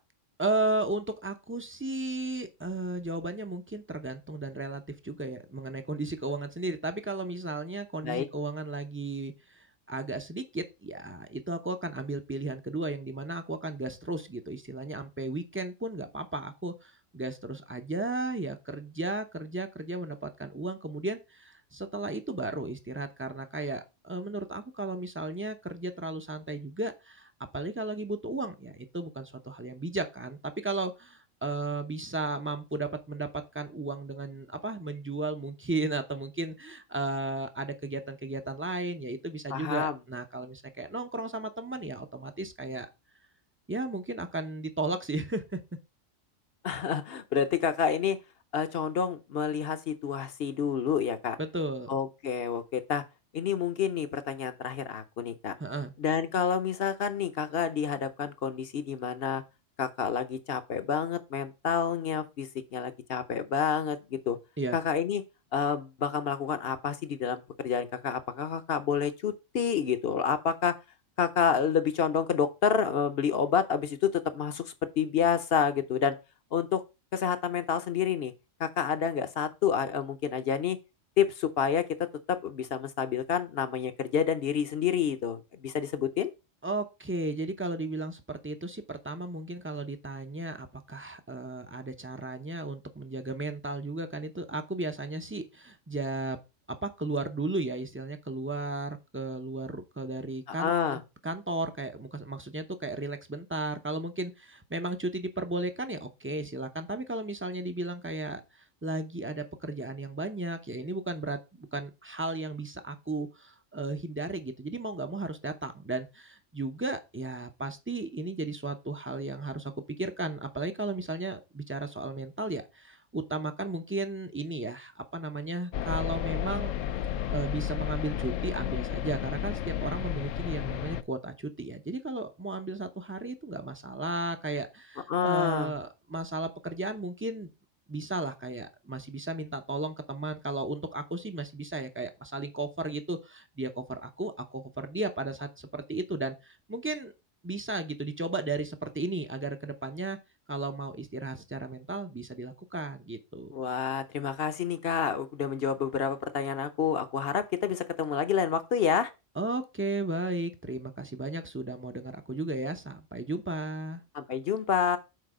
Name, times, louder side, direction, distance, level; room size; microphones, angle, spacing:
voice 1, 0.4-42.9 43.7-45.6 51.4-51.9 55.6-55.9 64.6-64.8 86.6-96.4 96.7-108.4 108.8-119.7 120.0-126.7 127.3-137.5 137.9-147.1 147.4-150.2 150.5-153.5 159.4-164.0, right 2 dB, 15° right, 0.4 m, -34 dB
voice 2, 39.5-40.0 46.6-48.2 48.5-51.4 51.9-53.0 53.3-55.5 56.0-59.4 59.8-64.4 64.7-65.2 65.5-70.8 71.2-76.2 76.5-76.8 77.1-78.3 78.6-80.8 81.2-86.3 100.6-101.0 135.1-135.7 153.5-159.1 164.1-165.0, left 7 dB, 55° left, 0.9 m, -29 dB
sound 1, 125.7-131.0, left 10 dB, 85° left, 0.9 m, -32 dB
6.6 x 4.4 x 4.9 m
omnidirectional pair, 1.3 m